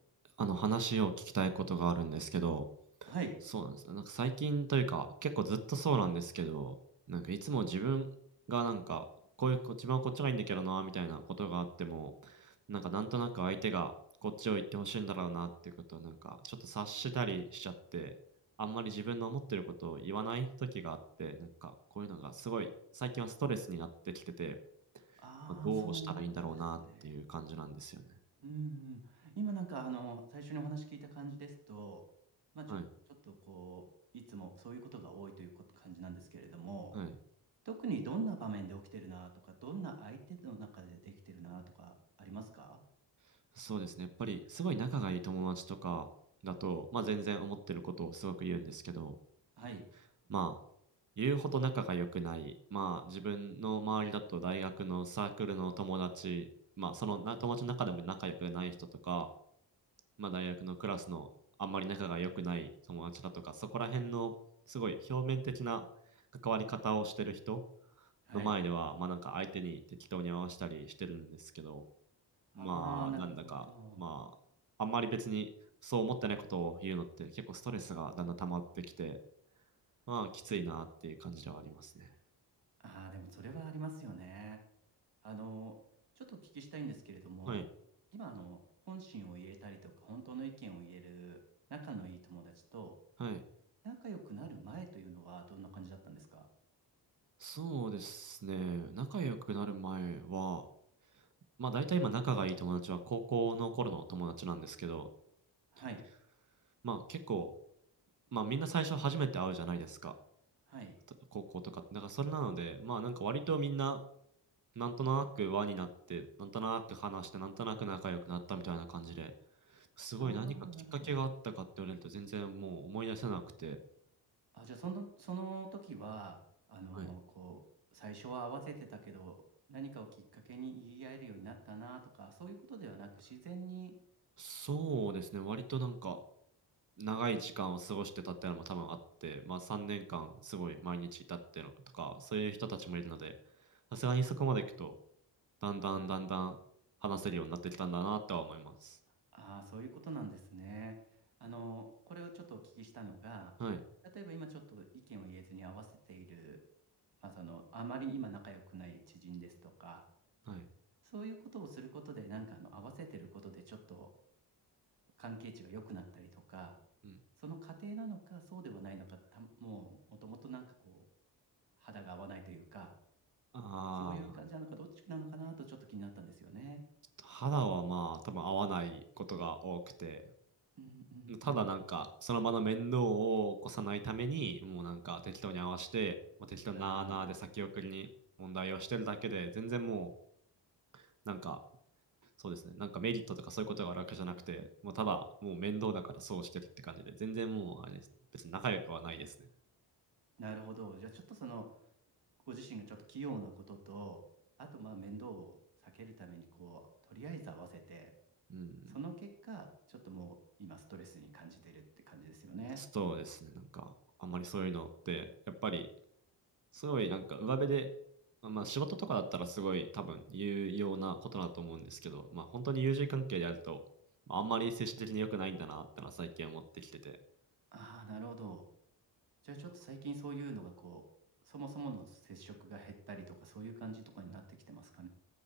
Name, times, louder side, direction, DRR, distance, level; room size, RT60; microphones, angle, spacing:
voice 1, 0.4-2.7 3.0-3.1 3.5-6.7 7.1-8.1 8.5-9.0 9.4-13.9 14.2-18.1 18.6-24.5 25.1-25.2 25.5-28.0 32.7-32.9 36.9-37.1 43.5-46.1 46.4-49.1 50.3-50.5 51.2-56.5 56.8-58.7 59.0-59.3 60.2-61.3 61.6-64.3 64.7-65.9 66.4-67.6 68.3-71.8 72.5-73.6 74.0-74.3 74.8-75.5 75.8-79.2 80.1-82.1 87.4-87.7 93.2-93.4 97.4-100.6 101.6-105.1 106.8-107.5 108.3-110.1 111.3-111.4 111.7-114.0 114.7-119.3 119.7-120.5 120.9-123.8 126.9-127.1 134.4-136.2 137.0-143.3 143.9-144.9 145.6-146.6 147.0-149.0 153.6-153.8 160.5-160.6 167.0-167.2 173.5-174.3 177.2-180.2 181.3-186.2 186.5-188.1 188.4-190.1 190.9-191.6 192.4-198.1 198.3-199.5 208.5-209.0 212.8-213.9 214.2-215.2 215.6-215.9 216.7-217.9 218.4-223.8 224.3-227.2, right 5 dB, 45° right, 9 dB, 1.4 m, -37 dB
voice 2, 25.2-27.1 28.4-32.0 32.5-32.8 33.2-33.8 34.1-36.9 37.6-41.9 42.2-42.8 49.6-49.8 57.1-57.5 68.3-68.5 72.5-74.0 80.5-80.7 82.8-84.6 85.2-85.7 86.2-87.6 88.1-88.6 88.9-91.4 91.7-92.9 93.8-96.4 105.7-106.0 110.7-110.9 120.2-121.2 124.5-126.4 126.7-127.6 127.9-129.4 129.7-133.9 149.3-150.9 151.4-153.5 154.1-156.6 157.2-160.0 161.0-164.1 165.2-166.8 167.4-171.0 171.8-172.9 174.0-176.8 180.8-181.7 186.8-187.4 200.4-201.7 202.5-204.2 204.6-205.6 205.8-208.1 208.9-212.8 227.7-228.7 229.4-231.0 231.5-235.1, right 5 dB, 65° right, 5 dB, 2.5 m, -46 dB
14.5 x 7.9 x 4.3 m, 0.69 s
wide cardioid pair, 105°, 42 cm